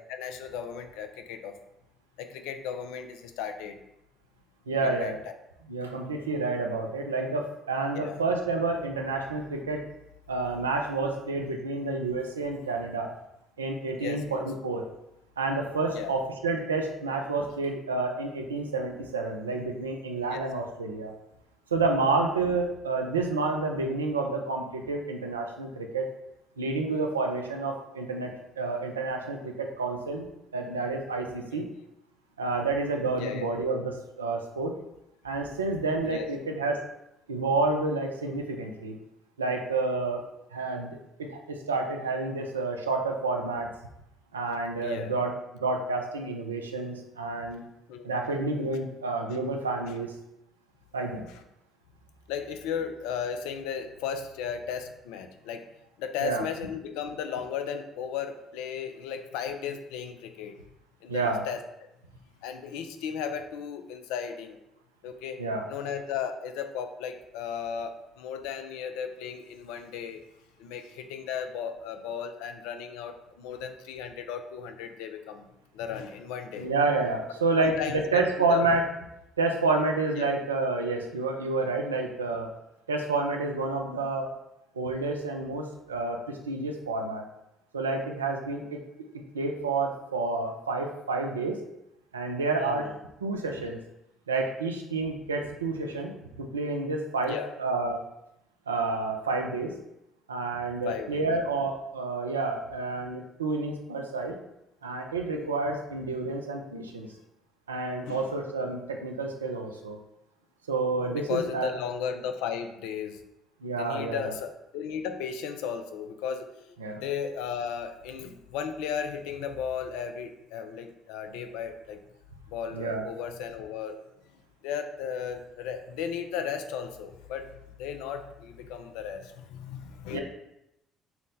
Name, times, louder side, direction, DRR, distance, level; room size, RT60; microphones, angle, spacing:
voice 1, 0.1-1.6 2.2-3.8 4.8-5.1 8.0-8.2 13.9-14.4 15.9-16.1 20.3-20.4 31.5-31.7 33.1-33.5 36.0-36.3 44.8-45.2 47.9-48.1 52.3-55.6 56.0-60.6 61.0-61.6 62.4-64.6 65.0-65.4 65.7-70.2 70.6-75.5 75.7-76.7 77.6-78.6 80.2-80.3 92.6-92.9 97.2-97.5 100.8-101.3 108.1-108.3 111.1-113.2 113.8-122.0 122.5-124.0 124.6-130.2, left 7 dB, 70° left, 8 dB, 0.3 m, -35 dB
voice 2, 4.7-5.2 5.7-9.8 10.3-13.1 13.6-14.8 15.4-21.1 21.7-26.1 26.6-30.3 30.5-31.7 32.4-34.7 35.2-36.8 37.3-39.0 39.4-40.2 40.5-43.7 44.3-45.3 45.6-47.6 48.0-50.1 50.9-51.3 56.2-56.4 61.1-61.4 65.4-65.7 76.6-78.9 79.4-82.5 82.9-84.3 84.8-87.2 87.7-88.8 89.3-91.6 92.1-92.9 93.2-93.8 94.3-98.0 98.7-99.7 100.3-104.4 104.8-107.1 107.7-110.0 110.7-111.7 113.6-114.3 116.8-117.0 122.7-123.0 130.1-130.2, right 3 dB, 90° right, 3 dB, 0.3 m, -29 dB
5.5 x 2.1 x 2.6 m, 0.85 s
hypercardioid pair, 50°, 0 cm